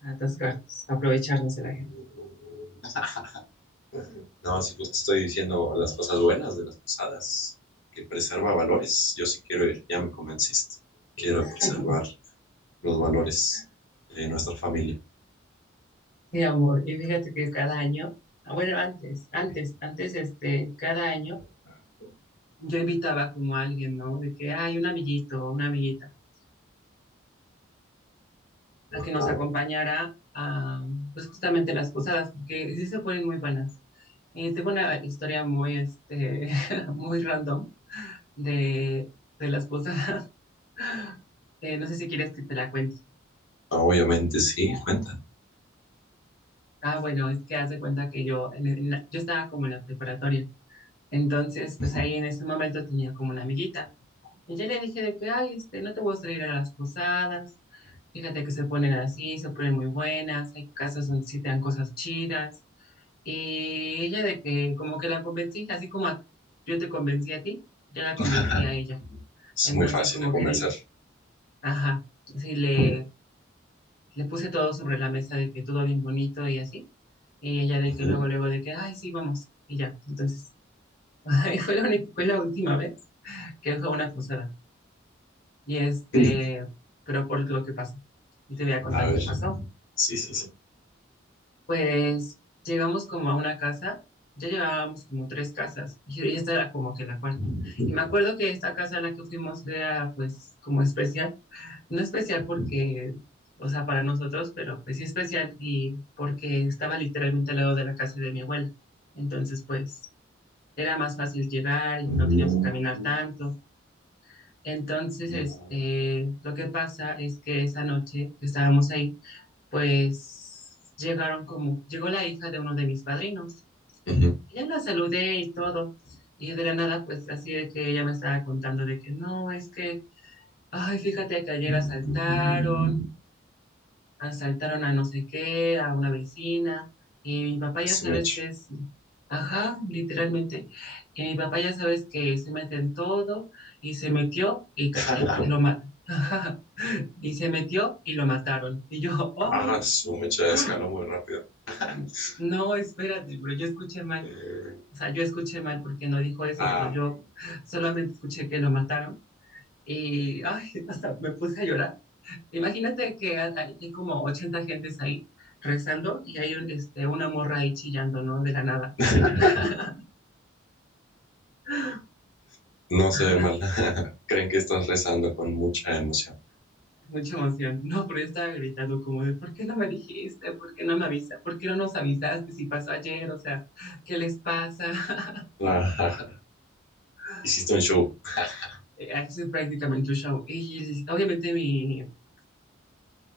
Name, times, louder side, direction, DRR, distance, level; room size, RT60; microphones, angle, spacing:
voice 1, 0.0-1.9 11.4-12.0 16.3-18.1 18.4-21.4 22.6-25.9 28.9-30.1 30.3-33.7 34.3-39.1 39.4-40.2 40.8-41.2 41.6-42.9 46.8-50.9 51.1-53.9 54.5-62.5 63.3-66.1 66.7-67.6 67.9-69.0 69.6-70.6 71.6-72.0 72.3-73.0 74.2-76.8 77.4-79.4 79.7-80.4 81.2-82.9 83.2-84.5 85.7-86.6 87.1-87.9 88.5-89.6 91.7-92.3 92.6-94.0 94.4-97.4 97.6-100.4 100.6-103.2 103.6-108.7 109.1-110.0 110.8-113.5 114.3-119.4 119.7-120.7 121.0-123.5 124.5-125.9 126.4-130.0 130.2-130.4 130.7-133.0 134.2-136.8 137.2-138.9 139.3-145.7 146.1-149.7 150.5-150.7 151.9-152.0 152.4-154.2 154.9-159.1 159.5-161.9 162.2-168.9 169.4-169.9 171.6-172.0 173.1-173.5 177.0-185.5 187.2-187.5 189.0-192.1, left 1 dB, 50° left, -2 dB, 1.9 m, -29 dB
voice 2, 1.9-3.3 3.9-7.5 8.1-10.6 11.2-12.0 12.8-13.6 14.1-14.9 22.0-22.1 28.9-29.4 43.7-45.2 51.9-52.0 68.2-68.7 69.6-70.8 72.8-72.9 78.0-78.2 86.1-86.3 88.9-89.6 90.0-90.5 97.4-97.9 102.6-102.7 112.1-113.1 115.3-115.7 124.1-124.3 131.7-133.0 137.9-138.4 144.9-145.5 149.5-151.4 151.7-152.4 154.2-154.7 156.6-157.0 169.0-169.7 172.9-176.3 185.6-186.3 187.4-188.8, left 1 dB, 80° left, -2 dB, 1.7 m, -26 dB
5.1 x 2.4 x 3.5 m, 0.25 s
head